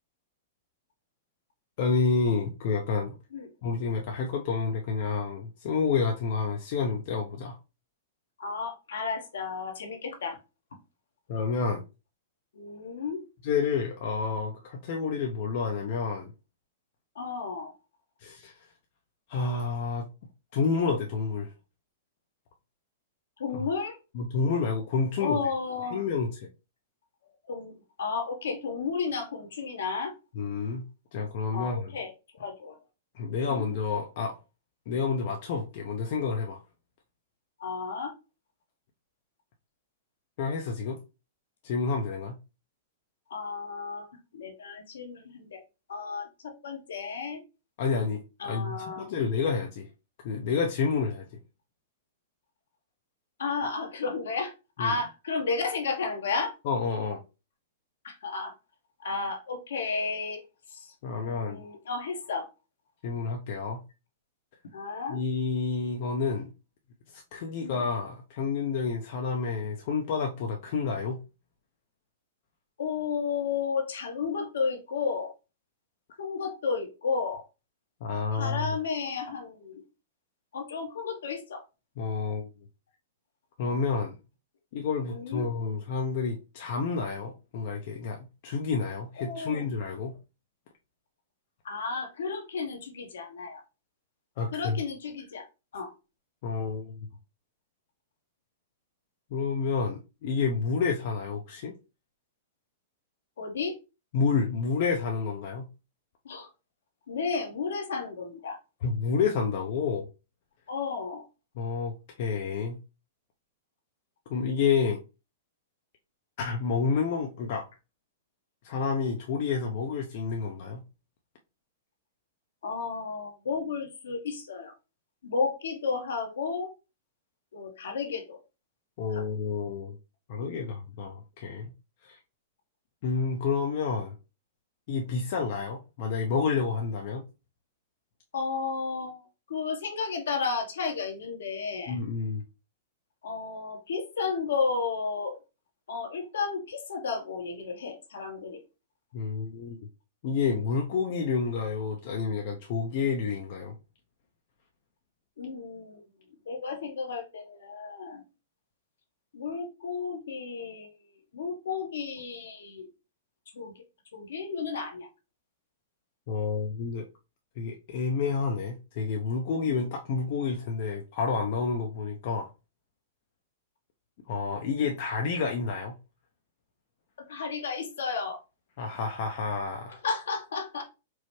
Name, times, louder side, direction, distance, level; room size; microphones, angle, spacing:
voice 1, 1.8-3.2 3.6-7.6 11.3-11.8 13.4-16.3 18.2-18.5 19.3-20.1 20.5-21.5 23.5-23.6 24.1-25.4 25.9-26.3 30.3-31.9 33.2-34.4 34.9-36.6 40.4-41.0 41.6-42.4 47.8-49.9 50.2-51.3 54.8-55.0 56.6-57.2 61.0-61.6 63.0-63.8 65.1-66.5 67.1-71.2 78.0-78.8 82.0-82.5 83.6-84.2 84.7-90.1 94.4-94.8 96.4-96.9 99.3-101.7 104.1-105.7 108.8-110.0 111.6-112.8 114.3-115.0 116.4-117.7 118.6-120.8 129.0-130.0 130.3-131.7 132.0-132.2 133.0-134.2 134.9-137.2 141.9-142.4 149.1-149.8 150.2-153.7 166.3-167.1 167.6-172.5 174.3-175.9 178.8-180.0, left 5 dB, 55° left, 0.6 m, -29 dB
voice 2, 8.4-10.4 12.5-13.2 17.1-17.7 23.4-24.0 25.2-26.0 27.5-27.7 28.0-30.2 31.5-32.1 32.4-32.8 33.2-33.7 37.6-38.1 43.3-45.6 45.9-47.4 48.4-49.0 53.4-56.6 58.0-58.5 59.0-60.4 60.7-62.5 64.6-65.2 67.6-67.8 72.8-75.3 76.2-77.4 78.3-79.8 80.5-81.6 85.0-85.5 89.2-89.6 91.6-93.6 94.5-95.5 95.7-95.9 103.4-103.8 106.2-106.5 107.1-108.6 110.7-111.2 122.6-124.7 125.2-126.7 127.5-128.4 129.1-129.2 130.4-130.7 138.3-142.0 143.2-145.4 145.9-148.6 155.4-156.0 156.5-158.2 159.3-160.9 161.3-162.9 163.5-163.8 164.1-165.1 169.7-169.8 177.3-178.4 180.0-180.8, left 5 dB, 75° left, 0.9 m, -33 dB
4.6 x 2.1 x 3.0 m
hypercardioid pair, 115°, 0 cm